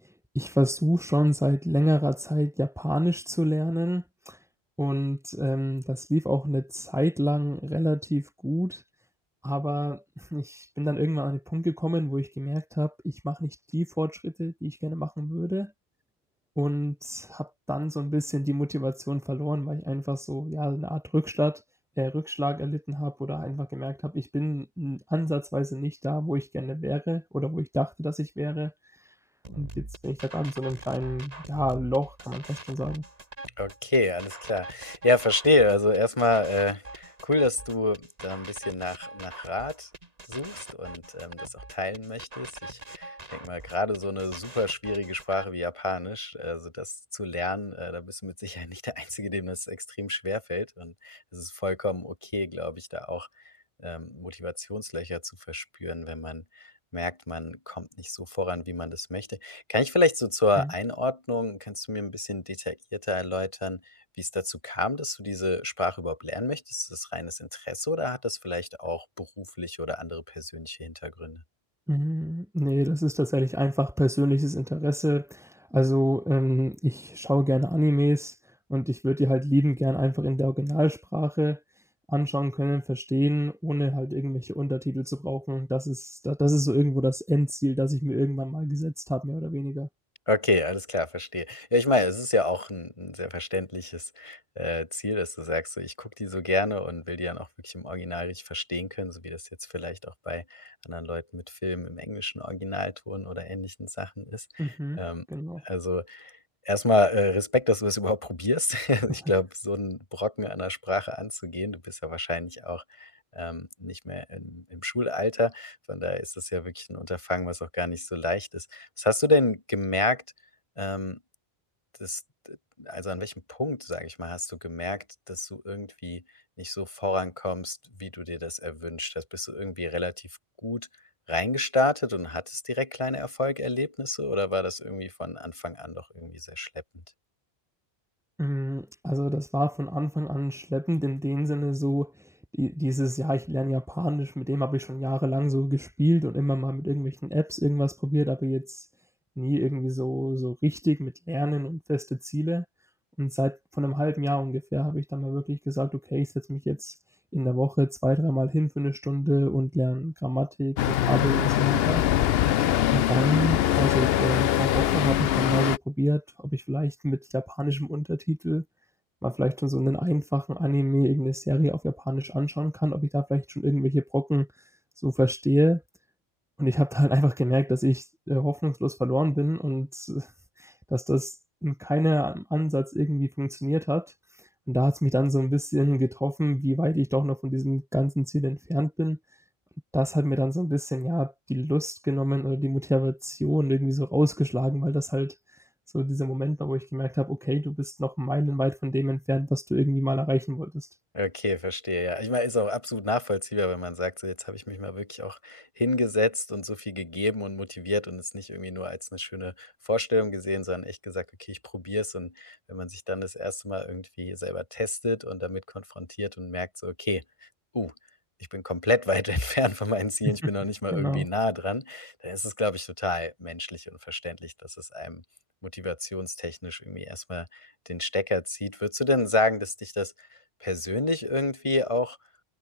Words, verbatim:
Ich versuche schon seit längerer Zeit Japanisch zu lernen und, ähm, das lief auch 'ne Zeit lang relativ gut, aber ich bin dann irgendwann an den Punkt gekommen, wo ich gemerkt habe, ich mache nicht die Fortschritte, die ich gerne machen würde und habe dann so 'n bisschen die Motivation verloren, weil ich einfach so, ja, 'ne Art Rückschlag äh, Rückschlag erlitten habe oder einfach gemerkt habe, ich bin n ansatzweise nicht da, wo ich gerne wäre oder wo ich dachte, dass ich wäre. Und jetzt bin ich da grad in so 'nem kleinen, ja, Loch, kann man fast schon sagen. Okay, alles klar. Ja, verstehe. Also, erst mal, äh, cool, dass du da 'n bisschen nach nach Rat suchst und, ähm, das auch teilen möchtest. Ich denke mal, grade so 'ne super schwierige Sprache wie Japanisch, also, das zu lernen, äh, da bist du mit Sicherheit nicht der Einzige, dem das extrem schwerfällt. Und es ist vollkommen okay, glaube ich, da auch, ähm, Motivationslöcher zu verspüren, wenn man merkt, man kommt nicht so voran, wie man das möchte. Kann ich vielleicht so zur Mhm. Einordnung kannst du mir 'n bisschen detaillierter erläutern, wie's dazu kam, dass du diese Sprache überhaupt lernen möchtest? Ist das reines Interesse oder hat das vielleicht auch berufliche oder andere persönliche Hintergründe? Hm, ne, das ist tatsächlich einfach persönliches Interesse. Also, ähm, ich schaue gerne Animes und ich würde die halt liebend gern einfach in der Originalsprache anschauen können, verstehen, ohne halt irgendwelche Untertitel zu brauchen. Das ist da das ist so irgendwo das Endziel, das ich mir irgendwann mal gesetzt habe, mehr oder weniger. Okay, alles klar, verstehe. Ja, ich meine, es ist ja auch 'n 'n sehr verständliches, äh, Ziel, dass du sagst: „So, ich gucke die so gerne und will die dann auch wirklich im Original richtig verstehen können“, so wie das jetzt vielleicht auch bei anderen Leuten mit Filmen im englischen Originalton oder ähnlichen Sachen ist. Mhm, Ähm, genau. also, erst mal, äh, Respekt, dass du das überhaupt probierst. Ich glaube, so 'n Brocken an 'ner Sprache anzugehen du bist ja wahrscheinlich auch, ähm, nicht mehr im im Schulalter. Von daher ist das ja wirklich 'n Unterfangen, was auch gar nicht so leicht ist. Was hast du denn gemerkt, ähm, dass d also, an welchem Punkt, sage ich mal, hast du gemerkt, dass du irgendwie nicht so vorankommst, wie du dir das erwünscht hast? Bist du irgendwie relativ gut reingestartet und hattest direkt kleine Erfolgserlebnisse oder war das irgendwie von Anfang an doch irgendwie sehr schleppend? Hm, also, das war von Anfang an schleppend in dem Sinne so, die dieses: „Ja, ich lerne Japanisch“, mit dem habe ich schon jahrelang so gespielt und immer mal mit irgendwelchen Apps irgendwas probiert, aber jetzt nie irgendwie so so richtig mit Lernen und feste Ziele. Und seit vor 'nem halben Jahr ungefähr habe ich dann mal wirklich gesagt: „Okay, ich setze mich jetzt in der Woche zwei, dreimal hin für 'ne Stunde und lerne Grammatik, Vokabeln und so weiter.“ Und dann, also, vor 'n paar Wochen habe ich dann mal so probiert, ob ich vielleicht mit japanischem Untertitel mal vielleicht schon so 'nen einfachen Anime, irgend 'ne Serie auf Japanisch anschauen kann, ob ich da vielleicht schon irgendwelche Brocken so verstehe. Und ich habe da halt einfach gemerkt, dass ich, äh, hoffnungslos verloren bin und dass das in keiner Ansatz irgendwie funktioniert hat. Und da hat's mich dann so 'n bisschen getroffen, wie weit ich doch noch von diesem ganzen Ziel entfernt bin. Das hat mir dann so 'n bisschen, ja, die Lust genommen oder die Motivation irgendwie so rausgeschlagen, weil das halt so dieser Moment war, wo ich gemerkt habe: „Okay, du bist noch meilenweit von dem entfernt, was du irgendwie mal erreichen wolltest.“ Okay, verstehe, ja. Ich meine, ist auch absolut nachvollziehbar, wenn man sagt: „So, jetzt habe ich mich mal wirklich auch hingesetzt und so viel gegeben und motiviert und es nicht irgendwie nur als 'ne schöne Vorstellung gesehen, sondern echt gesagt: ‚Okay, ich probiere es.‘“ Und wenn man sich dann das erste Mal irgendwie selber testet und damit konfrontiert und merkt so: „Okay, uh, ich bin komplett weit entfernt von meinen Zielen, ich bin noch nicht mal irgendwie Genau. nah dran“, dann ist es, glaube ich, total menschlich und verständlich, dass es einem motivationstechnisch irgendwie erst mal den Stecker zieht. Würdest du denn sagen, dass dich das persönlich irgendwie auch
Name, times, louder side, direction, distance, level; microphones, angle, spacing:
voice 1, 0.3-4.4 4.8-8.8 9.4-10.0 10.3-15.7 16.6-21.6 22.0-28.7 29.6-33.0 60.6-60.7 71.9-78.3 78.7-81.6 82.1-89.9 104.6-105.0 105.3-105.6 138.4-142.1 142.6-148.8 149.4-152.6 153.2-156.9 157.3-162.0 162.9-168.6 169.2-174.5 175.0-175.8 176.6-180.3 180.6-181.3 181.6-184.1 184.7-189.2 189.9-195.3 195.9-200.9 220.2-220.3 220.9-221.3, equal, 5° right, 2.1 m, -26 dB
sound 1, 29.4-45.4, right 2 dB, 35° right, 2.8 m, -43 dB
voice 2, 33.6-39.9 40.3-53.3 53.8-55.2 55.5-63.8 64.2-71.4 90.3-99.4 99.7-105.3 105.6-106.3 106.7-113.1 113.4-120.2 120.8-121.2 122.0-122.2 122.5-126.2 126.6-130.1 130.6-130.9 131.3-136.7 162.4-162.8 201.1-217.2 217.7-217.9 218.5-225.2 225.6-230.1 230.6-232.2, left 2 dB, 30° left, 2.4 m, -29 dB
Traffic noise roadway noise, 160.8-165.8, left 12 dB, 70° left, 0.8 m, -23 dB
omnidirectional pair, 1.1 m